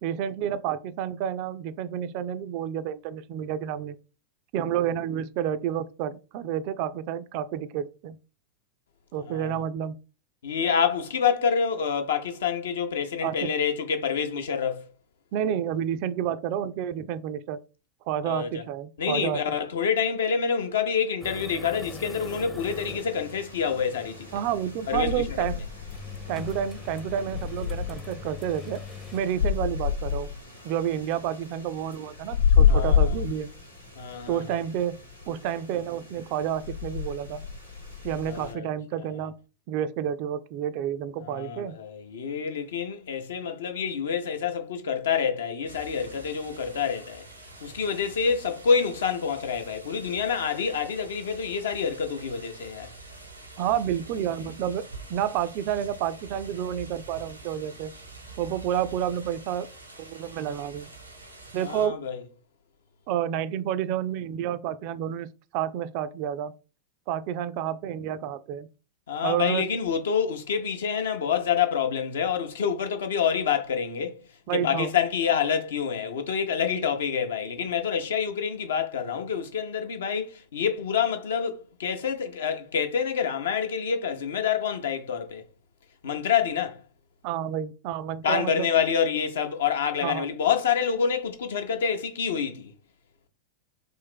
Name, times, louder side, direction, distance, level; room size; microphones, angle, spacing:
voice 1, 0.0-3.9 4.5-8.2 9.1-10.0 13.2-13.5 15.3-17.6 18.1-19.4 24.3-25.6 26.3-28.8 29.1-30.3 30.6-33.5 34.3-35.0 35.3-37.4 38.0-39.3 39.7-41.8 53.6-57.9 58.4-59.7 60.0-60.9 61.5-62.0 63.1-66.5 67.1-68.7 69.2-69.7 74.5-74.9 87.2-88.7 90.0-90.3, right 10 dB, 45° right, 0.3 m, -30 dB
voice 2, 9.2-9.5 10.4-14.9 18.2-18.6 19.0-24.4 24.9-25.5 32.7-33.2 34.0-34.4 38.3-38.7 41.2-47.3 47.6-52.9 61.6-62.2 69.1-74.2 74.5-85.4 86.0-86.8 88.2-92.7, left 7 dB, 60° left, 0.6 m, -27 dB
sound 1, 21.2-29.2, left 4 dB, 5° left, 0.5 m, -43 dB
sound 2, 22.6-38.5, left 7 dB, 85° left, 0.9 m, -29 dB
sound 3, 45.7-61.9, right 2 dB, 85° right, 0.8 m, -46 dB
3.5 x 2.5 x 3.6 m
figure-of-eight pair, 90°, 0 cm